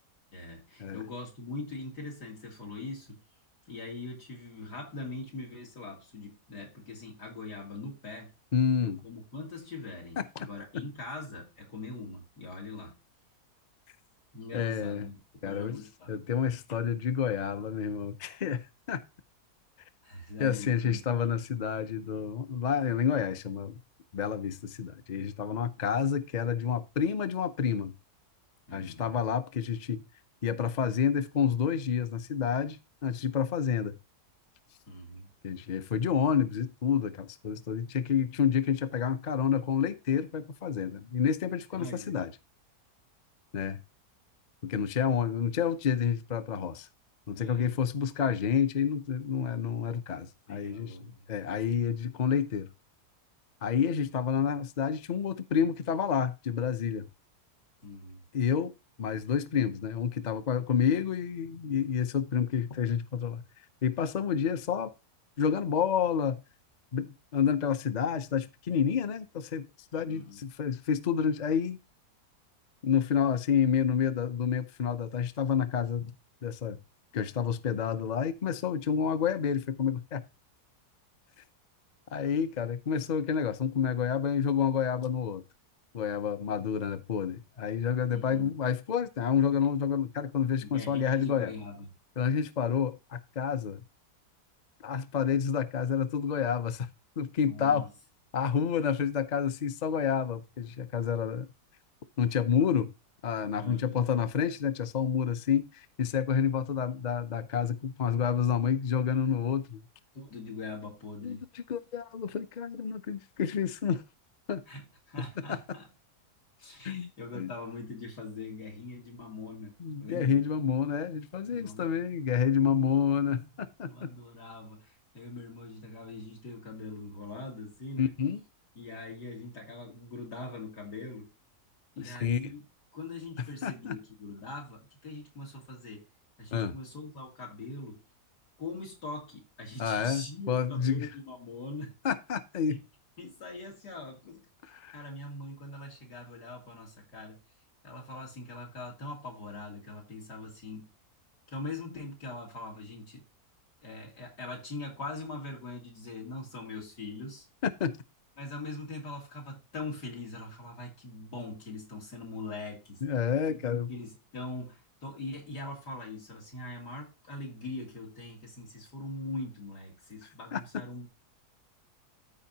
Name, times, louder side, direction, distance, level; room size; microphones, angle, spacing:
voice 1, 0.3-3.2 3.7-8.3 8.8-13.0 14.3-16.3 20.0-21.0 25.8-25.9 28.7-29.2 34.9-35.3 41.8-42.2 47.3-47.8 50.5-51.3 57.8-58.2 70.1-70.4 88.1-88.5 90.6-91.9 97.4-97.9 103.6-104.1 110.1-111.4 114.7-115.9 116.6-119.7 120.0-120.4 121.5-121.9 122.7-123.4 123.8-128.1 128.7-131.3 132.0-132.6 132.9-136.0 136.4-138.0 138.6-141.9 143.2-147.4 147.8-150.9 151.5-153.2 153.8-157.5 158.4-163.0 163.5-171.1, left 2 dB, 85° left, 3.5 m, -42 dB
voice 2, 8.5-9.0 10.2-10.3 14.5-15.1 15.4-15.8 16.1-19.0 20.4-23.8 24.1-27.9 28.7-30.0 30.4-34.0 35.4-42.3 43.5-43.8 44.6-46.9 47.3-50.9 51.3-52.7 53.6-57.1 58.3-58.7 59.0-63.4 63.8-64.9 65.4-66.4 66.9-69.7 69.9-71.8 72.8-76.1 76.4-76.8 77.1-80.2 82.1-85.4 85.9-91.5 92.2-93.8 94.8-96.9 97.2-97.9 98.3-101.5 102.2-102.9 103.2-109.8 111.2-114.0 114.5-114.6 115.5-115.6 116.8-117.5 119.8-124.1 128.0-128.4 132.0-132.4 133.6-133.9 136.5-136.7 139.8-141.1 142.0-142.8 144.7-145.0 157.6-158.0 163.0-163.9 170.5-170.6, left 7 dB, 50° left, 0.5 m, -29 dB
14.0 x 4.9 x 2.8 m
omnidirectional pair, 1.7 m